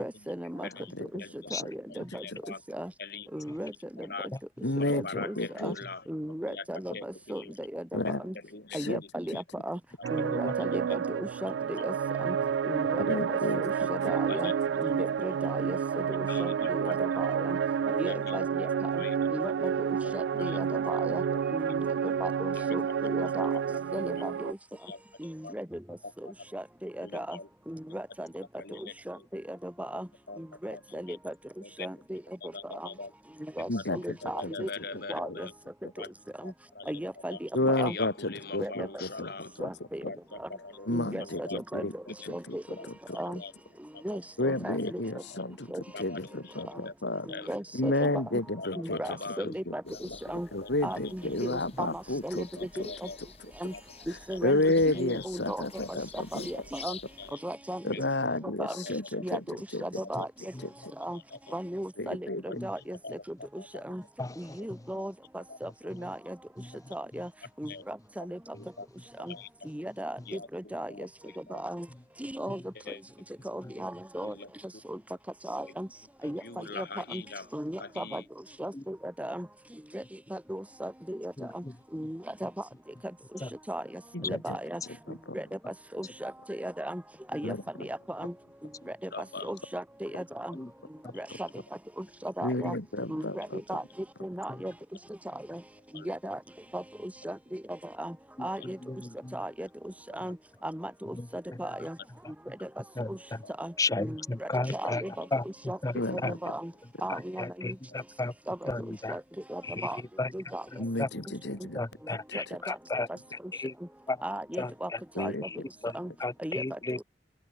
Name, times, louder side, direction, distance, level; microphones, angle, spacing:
voice 1, 0.0-0.7 2.0-2.2 2.8-2.9 3.3-3.7 4.9-5.4 5.6-5.7 6.1-7.4 7.7-7.8 8.2-8.3 8.7-9.8 10.1-11.9 12.2-12.3 12.7-14.5 14.8-17.6 17.9-18.7 19.3-19.5 20.1-21.2 21.5-21.8 22.2-23.5 23.9-24.6 25.2-25.6 26.5-27.4 27.7-28.4 29.1-30.1 30.6-31.3 31.8-32.2 33.6-34.7 35.1-35.5 36.9-37.5 37.8-37.9 38.6-38.7 39.6-40.0 40.9-41.2 41.5-41.8 42.3-42.6 43.1-43.4 44.0-44.7 45.7-45.8 47.5-48.2 48.8-49.8 50.3-50.5 50.8-51.9 52.2-52.4 53.6-53.7 54.3-54.6 55.0-55.6 55.9-56.0 56.3-57.0 57.4-57.8 58.6-58.7 59.2-60.3 61.0-61.2 61.5-63.0 63.8-64.0 64.4-65.1 65.6-66.3 66.9-67.3 67.6-68.4 69.7-70.2 70.5-70.9 71.5-71.9 72.2-72.6 73.5-74.3 74.9-75.0 75.5-75.9 76.2-76.4 76.8-77.2 77.5-78.2 78.6-79.4 79.9-80.0 80.3-81.6 81.9-82.5 83.7-83.8 84.3-84.8 85.3-85.4 85.9-87.0 87.3-87.5 87.8-88.3 89.4-90.5 91.2-91.3 92.4-92.8 93.1-93.8 94.2-94.7 95.5-95.6 96.1-96.4 96.7-97.3 98.0-98.1 98.4-98.8 99.3-99.7 100.2-100.4 100.6-100.9 101.6-101.9 103.6-103.7 104.0-105.1 105.7-105.8 106.1-106.7 107.0-107.5 108.5-108.7 109.1-109.2 109.5-110.0 110.3-110.6 112.3-112.7 114.2-114.9 115.2-115.3 115.9-116.1 116.4-116.6, right 1 dB, 10° right, 2.0 m, -36 dB
voice 2, 0.6-0.9 1.2-1.5 1.9-2.6 3.0-3.5 4.0-4.3 4.7-6.1 6.5-7.5 8.5-8.8 9.3-9.4 10.3-10.4 10.7-11.2 11.7-11.8 12.2-12.5 13.1-13.2 14.1-14.5 15.3-15.4 16.2-17.0 17.8-18.4 19.0-19.2 20.0-20.6 21.3-21.4 22.6-22.7 23.0-23.1 23.5-23.8 24.8-25.0 25.4-25.5 26.0-26.3 27.0-27.5 28.6-29.3 30.3-31.2 31.6-31.9 32.4-33.1 33.6-33.9 34.2-35.5 36.0-36.1 36.4-37.0 37.3-37.4 37.8-39.6 40.0-40.9 41.2-41.6 42.1-42.2 42.8-43.5 43.9-44.2 44.5-45.5 45.9-47.5 48.6-49.5 49.9-50.2 50.6-51.3 52.6-53.2 53.7-53.8 54.3-54.4 54.9-55.3 55.8-56.2 56.5-57.4 57.9-58.0 58.7-59.0 59.3-59.4 60.0-60.3 61.1-61.6 62.3-62.6 62.9-63.8 65.5-66.1 67.1-67.2 67.7-67.8 68.5-68.9 69.2-69.7 70.3-71.6 72.8-73.0 73.8-73.9 74.2-74.5 76.4-77.5 77.8-78.3 89.1-89.5 91.1-91.2 93.5-93.6 95.9-96.2 98.6-98.7 100.1-100.4 103.4-103.5 104.8-105.3 107.9-108.0, left 4 dB, 60° left, 7.0 m, -43 dB
voice 3, 4.6-5.8 7.9-8.2 8.7-9.0 9.3-9.4 13.0-13.7 33.7-34.2 34.4-34.7 37.5-39.3 39.6-39.7 40.0-40.1 40.9-41.9 42.3-42.6 43.1-43.2 44.4-45.7 46.0-47.3 47.7-49.0 49.4-49.7 50.5-52.5 52.8-52.9 54.4-56.5 57.8-59.9 60.2-60.3 62.0-62.4 84.1-84.6 85.1-85.4 87.4-87.6 92.4-93.6 105.9-106.4 110.8-111.8 115.1-115.4, left 2 dB, 85° left, 3.0 m, -31 dB
sound 1, 10.0-24.5, right 7 dB, 80° right, 0.3 m, -29 dB
sound 2, 49.9-57.3, left 6 dB, 35° left, 3.6 m, -50 dB
voice 4, 64.2-64.8 66.6-66.7 78.7-78.8 81.4-81.7 83.4-83.5 90.5-90.7 91.0-91.1 98.4-98.5 98.8-99.4 101.2-101.3 103.0-103.4 103.8-105.9 106.2-106.3 107.1-108.3 108.7-109.2 109.6-109.9 110.2-110.3 111.0-111.1 111.7-113.7 114.1-114.2 114.6-115.6 115.8-117.0, left 2 dB, 20° left, 0.7 m, -34 dB
head